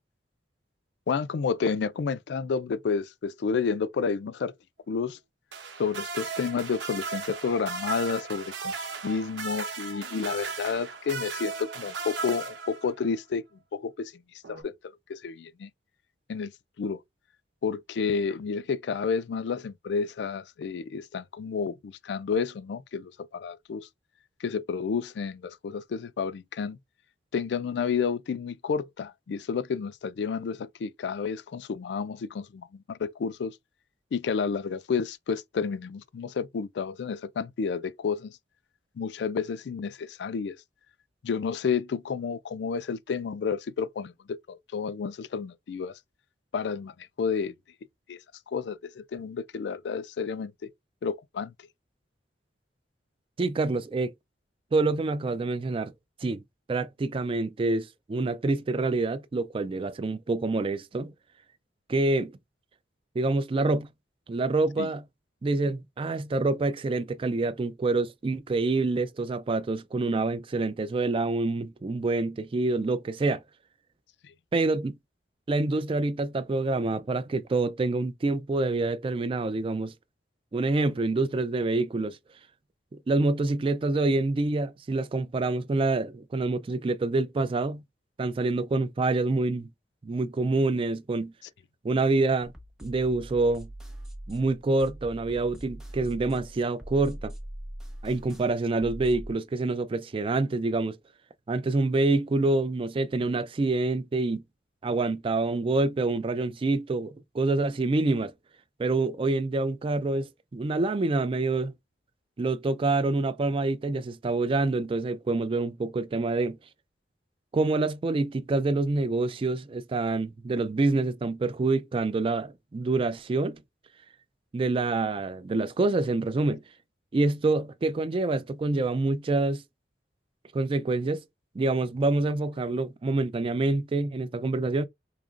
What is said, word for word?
Juan, como te venía comentando, hombre, pues, pues estuve leyendo por ahí unos artículos sobre estos temas de obsolescencia programada, sobre consumismo, y, y la verdad que me siento como un poco, un poco triste, un poco pesimista frente a lo que se viene en el futuro, porque mira que cada vez más las empresas eh, están como buscando eso, ¿no? Que los aparatos que se producen, las cosas que se fabrican, tengan una vida útil muy corta. Y eso es lo que nos está llevando es a que cada vez consumamos y consumamos más recursos y que a la larga pues, pues terminemos como sepultados en esa cantidad de cosas, muchas veces innecesarias. Yo no sé tú cómo, cómo ves el tema, hombre, a ver si proponemos de pronto algunas alternativas para el manejo de, de- de esas cosas, de ese tema, hombre, que la verdad es seriamente preocupante. Sí, Carlos, eh, todo lo que me acabas de mencionar, sí, prácticamente es una triste realidad, lo cual llega a ser un poco molesto, que, digamos, la ropa. La Sí, ropa, dicen, ah, esta ropa de excelente calidad, un cuero es increíble, estos zapatos con una excelente suela, un, un buen tejido, lo que sea. sí, Pero la industria ahorita está programada para que todo tenga un tiempo de vida determinado, digamos, un ejemplo, industrias de vehículos. Las motocicletas de hoy en día, si las comparamos con la, con las motocicletas del pasado, están saliendo con fallas muy, muy comunes, con sí, una vida de uso muy corta, una vida útil que es demasiado corta en comparación a los vehículos que se nos ofrecían antes, digamos. Antes un vehículo, no sé, tenía un accidente y aguantaba un golpe o un rayoncito, cosas así mínimas. Pero hoy en día un carro es una lámina medio lo tocaron una palmadita y ya se está bollando. Entonces ahí podemos ver un poco el tema de cómo las políticas de los negocios están, de los business están perjudicando la duración de la, de las cosas, en resumen. ¿Y esto qué conlleva? Esto conlleva muchas consecuencias. Digamos, vamos a enfocarlo momentáneamente en esta conversación.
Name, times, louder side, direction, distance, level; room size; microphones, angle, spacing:
voice 1, 1.1-4.5 4.9-5.2 5.8-13.4 13.7-14.1 14.5-14.7 15.1-15.7 16.3-16.5 16.8-17.0 17.6-23.9 24.4-26.8 27.3-33.5 34.1-38.3 39.0-40.6 41.2-45.9 46.5-46.9 47.2-47.5 48.1-48.2 48.5-50.7 51.0-51.5 64.8-64.9, left 5 dB, 70° left, 0.4 m, -30 dB
sound 1, 5.5-13.1 14.4-14.6, right 4 dB, 85° right, 1.0 m, -36 dB
voice 2, 53.4-54.1 54.7-55.9 56.2-56.4 56.7-61.1 61.9-62.3 63.2-63.9 64.3-65.0 65.4-73.4 74.5-75.0 75.5-79.9 80.5-82.2 83.1-87.8 88.2-89.7 90.0-91.3 91.8-92.5 92.8-93.7 94.3-97.3 98.0-101.0 101.5-104.4 104.8-108.3 108.8-111.7 112.4-116.6 117.5-123.6 124.5-126.6 127.1-129.6 130.5-131.2 131.6-134.9, right 3 dB, 30° right, 0.3 m, -26 dB
sound 2, 92.4-99.3, right 1 dB, 5° right, 0.8 m, -42 dB
4.9 x 2.8 x 2.4 m
head